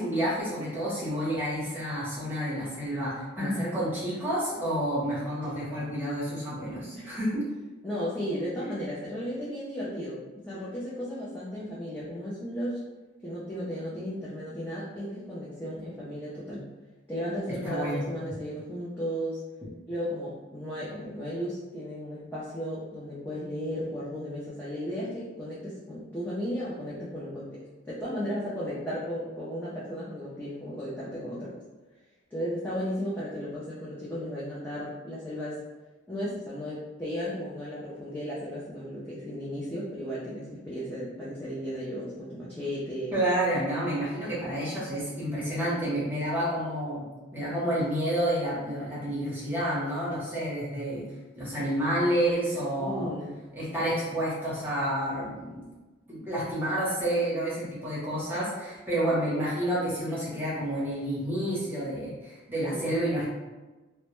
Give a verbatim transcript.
Un viaje, sobre todo si voy a esa zona de la selva, ¿para hacer con chicos o mejor los dejo al cuidado de sus abuelos? No, sí, de todas maneras, es realmente bien divertido. O sea, porque hacen cosas bastante en familia. Como es un lodge que no tiene, hotel, no tiene internet, no tiene nada, es desconexión en familia total. Te levantas Está temprano, bueno. toman desayuno juntos. Luego, como no hay, como no hay luz, tienen un espacio donde puedes leer, jugar juegos de mesa. O sea, la idea es que conectes con tu familia o conectes con los huéspedes. De todas maneras vas a conectar con, con una persona porque no tienes cómo conectarte con otra cosa. Entonces está buenísimo para que lo puedas hacer con los chicos, les va a encantar. La selva es, no es, o sea, no es- te llevan como no a la profundidad de la selva, sino lo que es el inicio, pero igual tienes una experiencia de parecer Indiana Jones con tu machete. Claro, no, me imagino que para ellos es impresionante. Me, me daba como, me da como el miedo de la, la peligrosidad, ¿no? No sé, desde los animales o Mm, estar expuestos a lastimarse, ¿no? Ese tipo de cosas. Pero bueno, me imagino que si uno se queda como en el inicio de, de la selva y no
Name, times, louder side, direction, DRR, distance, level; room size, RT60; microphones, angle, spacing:
voice 1, 0.0-7.3 17.6-18.0 43.1-47.1 47.3-51.0 51.3-53.1 53.5-55.6 56.1-63.2, right 1 dB, 10° right, -8 dB, 0.8 m, -29 dB
voice 2, 7.8-12.8 13.2-16.6 17.1-19.4 19.9-31.6 32.3-35.6 36.1-43.1 45.8-46.0 52.8-53.4 62.7-62.9, equal, 10° left, -10 dB, 0.4 m, -35 dB
2.1 x 2.1 x 2.9 m, 1.2 s
head